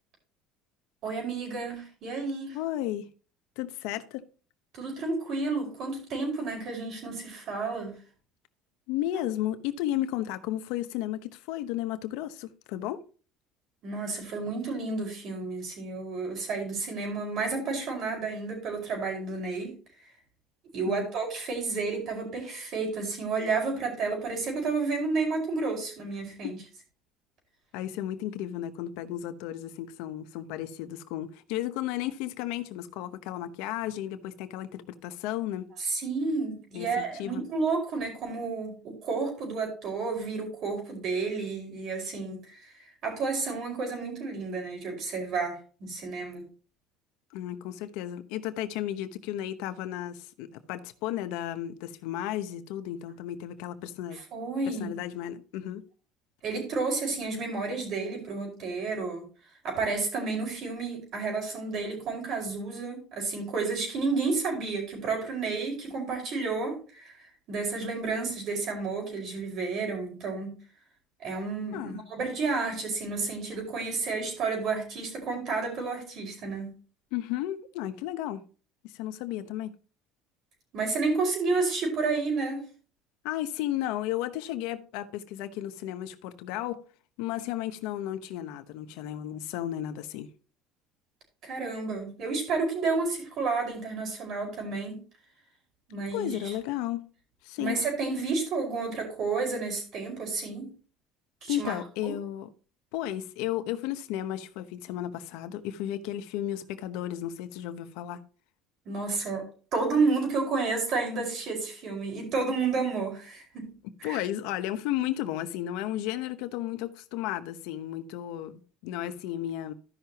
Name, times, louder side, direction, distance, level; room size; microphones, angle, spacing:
voice 1, 1.0-2.6 4.7-7.9 13.8-19.7 20.7-26.6 35.8-42.7 43.0-46.4 54.3-54.9 56.4-59.2 59.6-70.5 71.2-76.7 80.7-82.6 91.4-95.0 95.9-96.5 97.6-100.7 101.4-102.1 108.8-113.7 114.0-114.2, right 4 dB, 50° right, 5.0 m, -31 dB
voice 2, 2.5-3.1 3.6-4.2 8.9-13.0 20.9-21.1 27.7-35.7 36.7-37.4 47.3-54.2 54.7-55.8 71.7-72.0 77.1-78.4 78.8-79.7 83.2-86.8 87.2-90.3 96.1-97.1 97.4-97.8 101.5-102.5 102.9-108.2 114.0-119.7, left 12 dB, 75° left, 0.9 m, -33 dB
14.5 x 5.8 x 2.9 m
cardioid pair, 125°, 0 cm